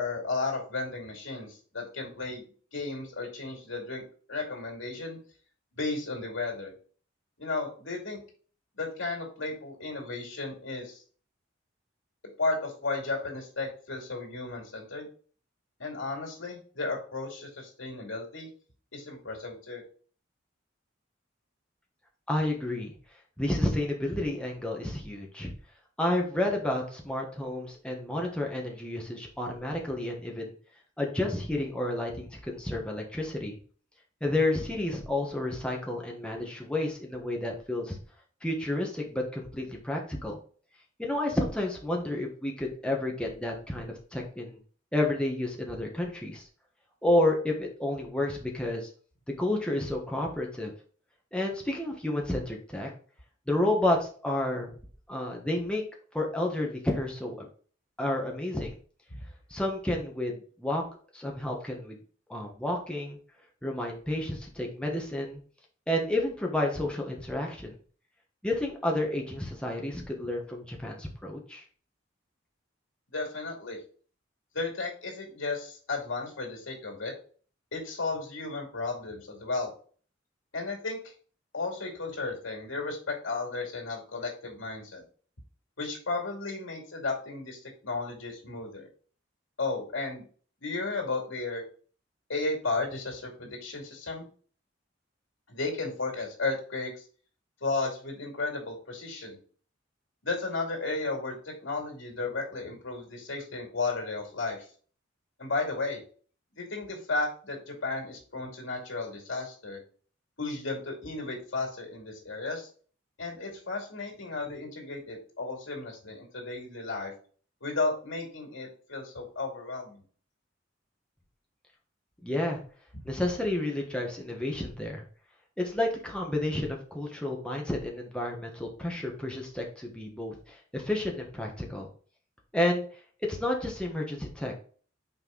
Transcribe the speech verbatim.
are a lot of vending machines that can play games or change the drink recommendation based on the weather. You know, do you think that kind of playful innovation is a part of why Japanese tech feels so human centered? And honestly, their approach to sustainability is impressive too. I agree. The sustainability angle is huge. I've read about smart homes and monitor energy usage automatically and even adjust heating or lighting to conserve electricity. Their cities also recycle and manage waste in a way that feels futuristic but completely practical. You know, I sometimes wonder if we could ever get that kind of tech in everyday use in other countries, or if it only works because the culture is so cooperative. And speaking of human-centered tech, the robots are uh, they make for elderly care so am- are amazing. Some can with walk, some help can with um, walking, remind patients to take medicine, and even provide social interaction. Do you think other aging societies could learn from Japan's approach? Definitely. Their tech isn't just advanced for the sake of it, it solves human problems as well. And I think also a cultural thing, they respect elders and have collective mindset, which probably makes adapting these technologies smoother. Oh, and do you hear about their A I-powered disaster prediction system? They can forecast earthquakes, floods with incredible precision. That's another area where technology directly improves the safety and quality of life. And by the way, do you think the fact that Japan is prone to natural disaster pushed them to innovate faster in these areas? And it's fascinating how they integrate it all seamlessly into daily life without making it feel so overwhelming. Yeah, necessity really drives innovation there. It's like the combination of cultural mindset and environmental pressure pushes tech to be both efficient and practical. And it's not just emergency tech.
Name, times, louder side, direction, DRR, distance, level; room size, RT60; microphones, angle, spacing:
voice 1, 0.0-4.0 4.3-5.2 5.7-6.7 7.4-8.2 8.7-11.0 12.4-15.1 15.8-18.5 18.9-19.8 59.1-59.2 73.1-73.8 74.5-77.1 77.7-79.7 80.5-81.1 81.5-85.0 85.8-88.9 89.6-90.2 90.6-91.6 92.3-94.3 95.5-97.1 97.6-99.4 100.2-104.7 105.4-106.0 106.5-109.8 110.4-112.7 113.2-117.1 117.6-120.0, left 3 dB, 90° left, 1 dB, 2.4 m, -34 dB
voice 2, 22.3-22.9 23.4-25.5 26.0-30.5 31.0-33.6 34.2-38.0 38.4-40.4 41.0-44.6 44.9-46.4 47.0-48.9 49.3-50.7 51.3-52.9 53.5-54.7 55.1-55.8 56.1-57.5 58.0-58.7 59.5-60.8 61.1-62.0 62.3-63.2 63.6-65.4 65.9-67.7 68.4-71.6 122.2-122.6 123.0-125.0 125.6-131.9 132.5-132.8 133.3-134.5, left 1 dB, 5° left, 0 dB, 1.2 m, -30 dB
5.9 x 4.6 x 3.9 m, 0.43 s
head